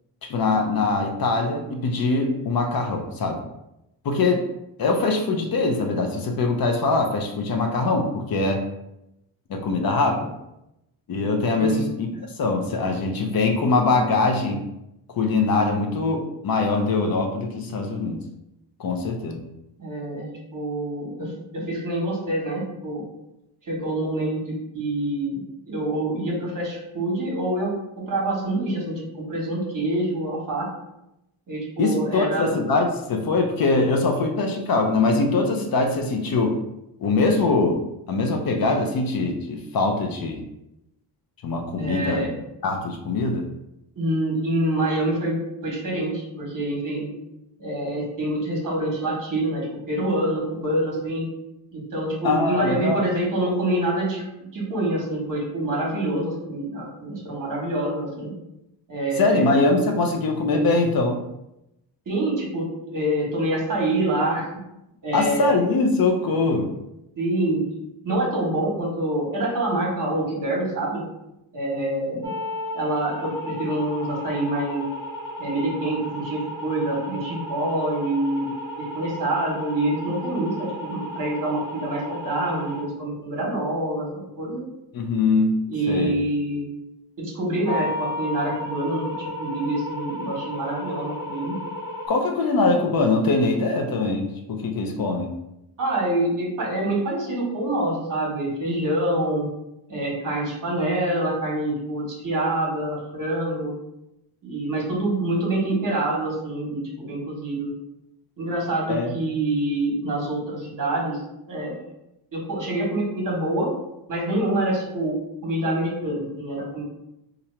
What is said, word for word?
tipo, na, na Itália e pedir o macarrão, sabe? Porque é o fast food deles, na verdade. Se você perguntar, eles falam, ah, fast food é macarrão, porque é, é comida rápida. E eu tenho a mesma impressão. Se A gente vem com uma bagagem culinária muito maior da Europa do que dos Estados Unidos. Com certeza. É, tipo, eu, eu fiz que nem você, né? Tipo, chegou um momento que eu ou ia pro fast food ou eu comprava sanduíche, assim, tipo, com presunto, queijo, alface. E, Isso tipo, em todas as era. cidades que você foi? Porque eu só fui para Chicago, né? Mas em todas as cidades você sentiu o mesmo, a mesma pegada, assim, de, de falta de, de uma comida, é, ato de comida? em, em Miami foi, foi diferente, porque, enfim, é, tem muito restaurante latino, né? Tipo, peruano, cubano, assim. Então, tipo, em Ah, Miami, por legal. exemplo, eu não comi nada de, de ruim, assim. Foi, tipo, maravilhoso, assim. As comidas foram maravilhosas, assim. Sério, em É, Miami você conseguiu comer bem, então. sim, tipo, é, tomei açaí lá. É, Açaí, socorro. sim, não é tão bom quanto... É daquela marca Oakberry, sabe? É, ela, eu prefiro uns açaí mais é, merequentos, assim, cheio de coisa, leite em pó e leite condensado, e eles não têm isso, né? Tipo, porque pra eles é uma comida mais saudável, então eles comem com granola, essas coisas. Uhum, sei. E eu descobri, né, tipo, a culinária cubana, eu nunca tinha comido, e assim, eu achei maravilhosa a comida. Qual que é a culinária cubana? Não tenho nem ideia também. Tipo, o que que eles comem? Ah, e- e pa- é muito parecido com o nosso, sabe? Feijão, é, carne de panela, carne, tipo, desfiada, frango, e, mas tudo muito bem temperado, assim, e, tipo, bem cozido. Engraçado É. que nas outras cidades, é, eu co- cheguei a comer comida boa, mas nenhuma era, tipo, comida americana, assim, era comida.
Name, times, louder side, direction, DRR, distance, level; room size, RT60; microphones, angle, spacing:
voice 1, 0.2-3.4 4.0-4.4 4.8-8.7 9.5-10.3 11.1-12.1 12.4-14.6 15.2-18.2 18.8-19.4 31.8-36.6 37.0-37.8 38.1-40.4 41.4-42.3 42.6-43.4 52.2-53.0 59.2-61.2 65.1-66.7 84.9-85.6 85.9-86.1 92.1-95.3 108.9-109.1, left 3 dB, 55° left, 3 dB, 0.6 m, -22 dB
voice 2, 11.6-11.9 19.8-23.0 23.6-30.7 31.5-32.6 41.8-42.4 44.0-47.1 47.6-51.3 51.7-58.3 58.9-59.5 62.0-64.5 65.0-65.5 67.2-67.6 68.0-71.0 71.5-72.3 72.7-74.8 75.4-78.5 78.8-84.1 84.4-84.6 85.7-86.7 87.2-89.1 89.4-91.6 95.8-99.5 99.9-103.7 104.4-107.7 108.4-111.2 111.5-111.8 112.3-113.7 114.1-115.2 115.4-116.8, right 1 dB, 50° right, -3 dB, 1.3 m, -26 dB
sound 1, 72.2-82.9 87.6-92.1, left 1 dB, 10° right, 0.9 m, -34 dB
2.9 x 2.6 x 4.3 m, 0.86 s
wide cardioid pair, 155°, 42 cm